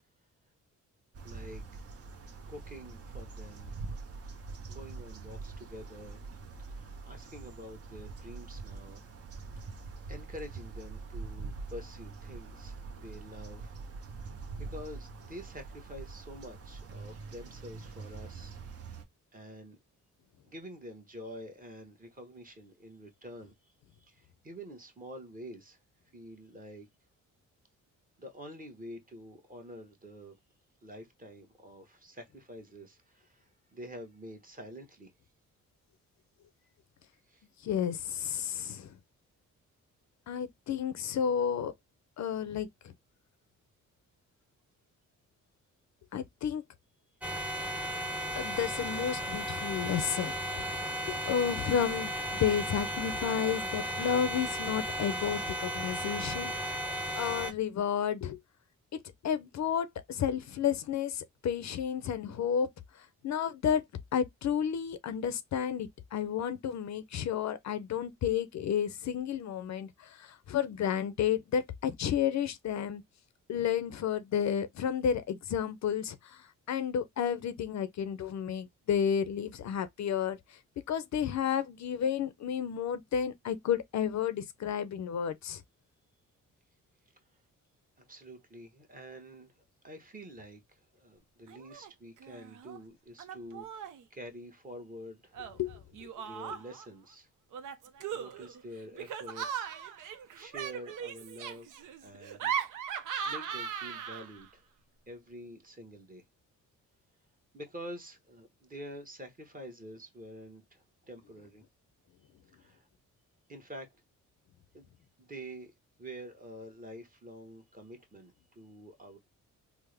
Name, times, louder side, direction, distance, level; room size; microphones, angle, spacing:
sound 1, 1.1-19.0, right 4 dB, 45° right, 0.8 m, -44 dB
voice 1, 1.2-1.8 2.4-3.7 4.7-6.2 6.6-9.0 9.8-13.8 14.6-18.6 19.3-19.8 20.4-23.7 24.0-25.8 26.1-26.9 28.2-30.4 30.8-35.1 37.3-37.5 87.1-87.2 88.0-95.4 95.9-97.3 98.1-99.7 100.4-102.7 103.2-104.6 105.1-106.2 107.5-111.6 112.5-112.9 113.5-114.0 114.7-114.9 115.2-115.7 116.0-119.2, equal, 25° right, 1.1 m, -47 dB
voice 2, 37.6-38.9 40.3-41.7 42.2-42.7 46.1-46.6 48.3-50.3 51.1-56.5 57.1-58.4 59.2-62.7 63.2-63.8 64.1-73.0 73.5-76.2 76.7-80.4 80.9-85.6 95.6-95.7, left 8 dB, 60° left, 0.5 m, -31 dB
sound 2, 47.2-57.5, equal, 5° right, 0.6 m, -35 dB
Laughter, 91.5-91.9 92.2-92.8 93.2-94.0 95.3-96.9 97.5-104.5, right 8 dB, 75° right, 0.6 m, -39 dB
3.5 x 2.0 x 3.2 m
cardioid pair, 85°, 32 cm